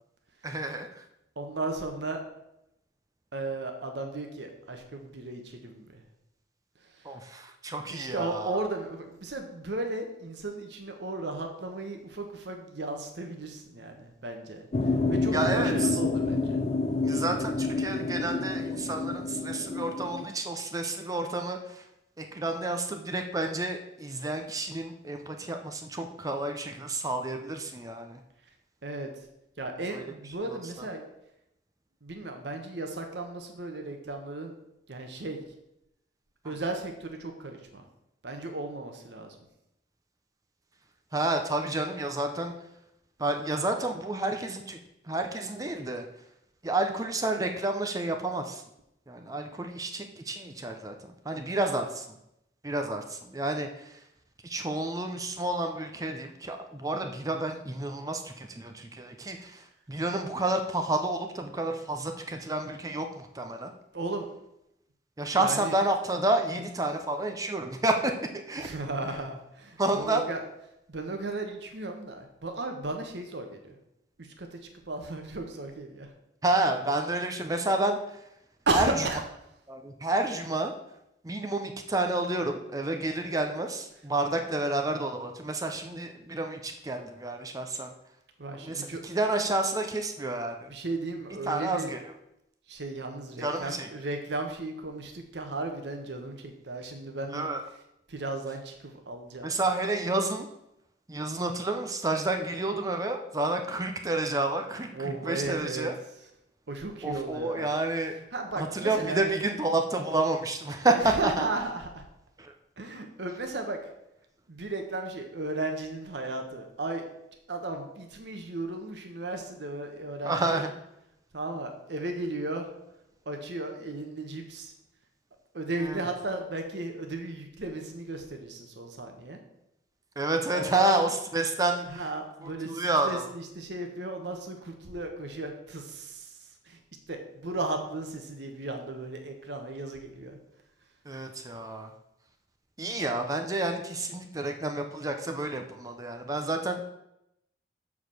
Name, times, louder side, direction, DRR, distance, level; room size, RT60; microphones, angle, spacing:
voice 1, 0.4-1.0 7.0-8.5 15.3-15.9 17.0-21.8 22.2-28.2 29.9-30.0 36.4-36.6 41.1-42.6 43.2-46.1 46.6-48.6 49.1-52.2 52.6-54.0 54.4-63.7 65.2-68.7 69.8-70.3 76.4-78.2 78.7-78.9 79.7-80.7 81.2-87.9 88.6-90.7 91.5-92.0 93.4-93.9 97.3-97.6 99.4-100.5 101.1-106.0 107.0-108.2 108.5-111.5 112.4-112.5 120.2-120.7 125.8-126.0 130.2-131.9 132.4-133.3 141.1-141.9 142.8-146.8, right 2 dB, 20° right, 5 dB, 0.6 m, -30 dB
voice 2, 1.4-2.2 3.3-6.0 6.8-7.2 7.9-16.6 28.8-29.3 29.6-31.0 32.0-34.5 34.9-35.4 36.4-37.8 38.2-39.4 63.9-64.3 65.4-65.7 68.6-70.4 70.9-73.8 74.2-74.6 74.9-76.1 78.7-79.2 88.4-89.0 90.7-91.9 92.7-97.5 98.1-99.5 104.9-105.9 106.7-107.7 108.3-109.2 110.9-112.0 112.8-113.9 114.5-117.0 117.5-120.6 121.3-122.7 123.3-124.7 125.5-129.4 130.5-131.0 131.9-136.8 137.1-140.4, right 2 dB, 75° right, 4 dB, 1.0 m, -35 dB
sound 1, 14.7-20.3, left 3 dB, 35° left, 0.4 m, -29 dB
7.1 x 4.8 x 6.2 m, 0.82 s
head